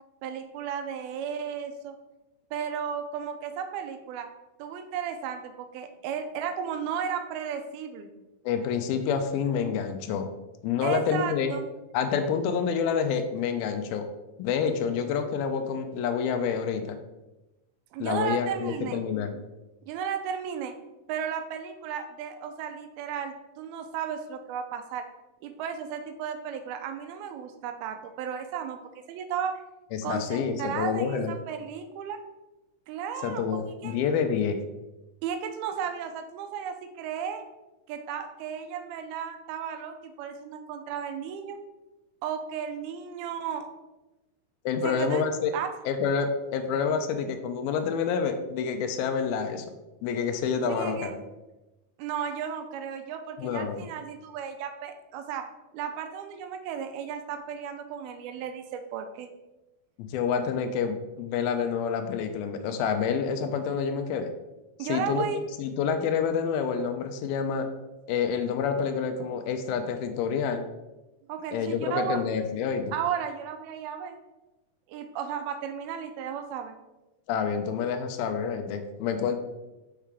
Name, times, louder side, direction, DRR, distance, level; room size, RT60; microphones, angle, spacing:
voice 1, 0.2-2.0 2.5-4.3 4.6-8.1 10.8-11.7 17.9-19.0 19.8-20.8 21.1-25.1 25.4-28.8 29.1-29.6 30.0-32.2 32.9-34.0 35.2-37.4 37.9-41.6 42.2-43.7 44.8-45.2 45.5-45.7 50.7-51.2 52.0-55.5 55.7-59.3 64.8-65.4 71.2-72.2 72.9-74.2 74.9-76.8, right 8 dB, 90° right, 7 dB, 2.5 m, -34 dB
voice 2, 8.5-10.3 10.6-11.5 11.9-14.1 14.4-17.0 18.0-19.4 29.9-31.3 33.2-34.6 44.7-45.5 45.9-49.7 50.0-51.2 53.4-53.9 60.0-64.3 64.8-65.3 65.6-67.7 68.1-70.6 71.5-72.9 77.3-79.4, left 6 dB, 85° left, 7 dB, 2.5 m, -28 dB
6.2 x 5.6 x 3.6 m, 1.0 s
omnidirectional pair, 4.3 m